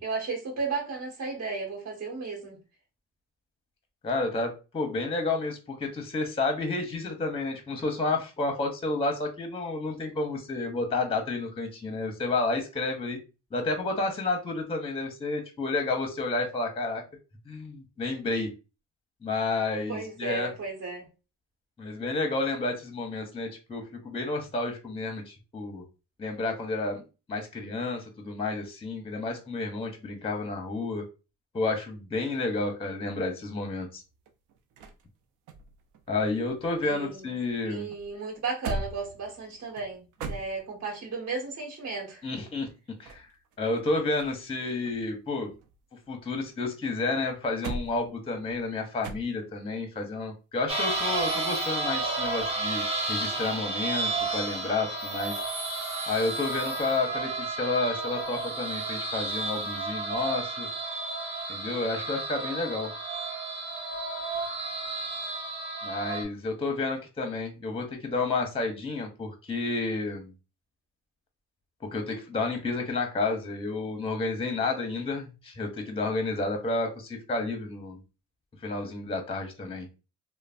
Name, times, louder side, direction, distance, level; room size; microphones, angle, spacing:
voice 1, 0.0-2.6 19.9-21.1 36.8-37.2 37.6-42.3, right 4 dB, 55° right, 1.4 m, -34 dB
voice 2, 4.0-13.2 13.5-17.0 17.5-18.5 19.2-20.5 21.8-25.8 26.2-27.0 27.3-31.0 31.5-34.0 36.1-37.9 42.2-42.7 43.0-43.3 43.6-45.5 46.1-55.3 56.1-60.7 61.5-62.9 65.8-70.3 71.9-78.0 78.6-79.9, left 3 dB, 20° left, 0.6 m, -30 dB
sound 1, 34.0-37.1 37.4-41.0 42.8-44.6 44.9-46.6 47.1-49.7 52.3-52.6, right 3 dB, 85° right, 0.5 m, -41 dB
sound 2, 50.7-66.2, right 3 dB, 20° right, 0.9 m, -32 dB
3.1 x 2.1 x 2.4 m
cardioid pair, 90°, 30 cm